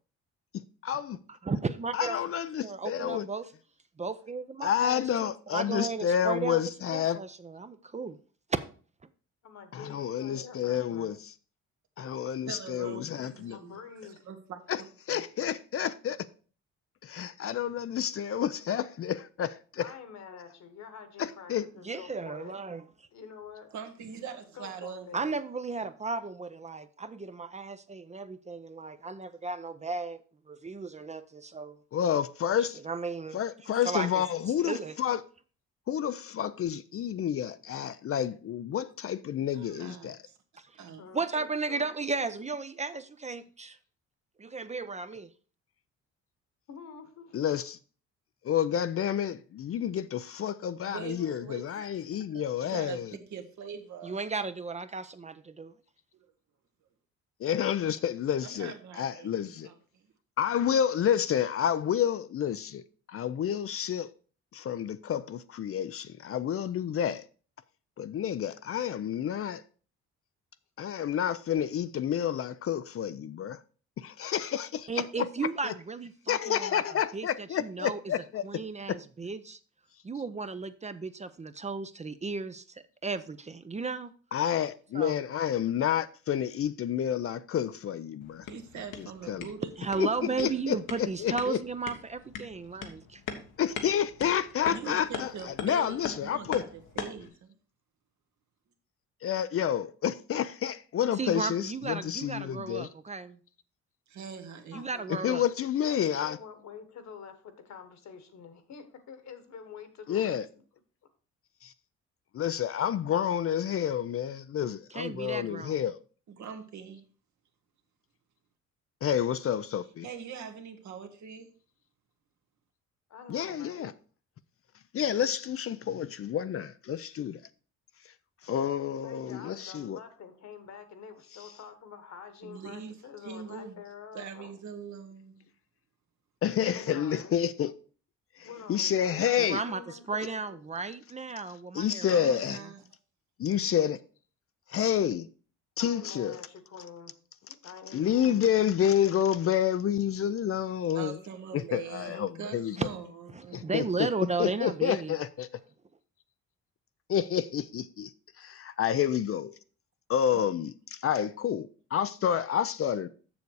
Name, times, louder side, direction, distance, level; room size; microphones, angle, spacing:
voice 1, 0.8-1.2 1.9-3.3 4.6-7.2 9.7-11.2 12.0-13.6 14.7-14.8 15.1-16.2 17.0-19.9 21.2-21.6 31.9-32.8 33.3-35.2 35.9-40.2 47.3-47.8 48.4-53.1 57.4-59.7 60.4-62.8 63.1-64.1 64.5-67.3 68.0-69.6 70.8-73.6 74.0-75.2 75.6-75.7 76.3-78.4 78.9-79.0 84.3-88.5 89.0-89.5 90.0-91.6 93.6-96.6 99.2-102.9 105.1-106.4 110.1-110.4 111.6-111.7 112.3-116.0 119.0-120.1 123.3-123.9 124.9-127.4 128.4-130.0 136.4-137.7 138.4-139.6 141.7-142.6 143.4-144.0 144.7-145.3 145.8-146.4 147.9-151.2 151.5-152.9 153.5-153.8 154.4-155.5 157.1-158.1 158.4-159.5 160.1-163.1, left 9 dB, 50° left, 0.5 m, -29 dB
voice 2, 1.4-2.2 2.6-3.5 4.0-6.6 6.9-8.2 21.8-22.8 25.1-30.2 30.5-31.8 32.8-33.4 33.8-34.2 34.6-35.0 40.6-40.7 41.1-43.8 44.4-45.3 54.0-55.7 74.9-76.8 77.1-78.0 78.4-79.6 80.0-84.1 84.9-85.2 89.8-93.2 101.2-103.4 104.7-105.4 114.9-115.8 139.4-142.3 152.8-152.9 153.3-155.1, right 4 dB, 25° right, 0.6 m, -35 dB
voice 3, 9.4-11.1 13.5-14.2 19.8-22.6 23.1-23.7 24.5-25.4 41.0-41.9 46.7-47.6 104.7-105.4 105.8-110.6 123.1-123.9 129.0-134.6 136.7-137.4 138.4-140.8 145.8-147.1 147.5-148.6, left 6 dB, 65° left, 1.6 m, -47 dB
voice 4, 12.5-13.7 14.0-15.2 23.7-25.2 39.5-40.4 40.8-41.2 50.8-51.9 52.3-54.2 58.4-60.0 88.4-90.6 94.7-96.6 96.9-97.5 104.1-104.9 116.4-117.0 120.0-121.5 132.4-132.9 133.2-133.8 134.1-135.4 142.1-142.8 150.9-153.8 160.3-160.4, right 6 dB, 70° right, 1.4 m, -43 dB
sound 1, 88.2-97.3, left 7 dB, 85° left, 1.3 m, -42 dB
7.1 x 6.6 x 4.7 m
cardioid pair, 90°, 30 cm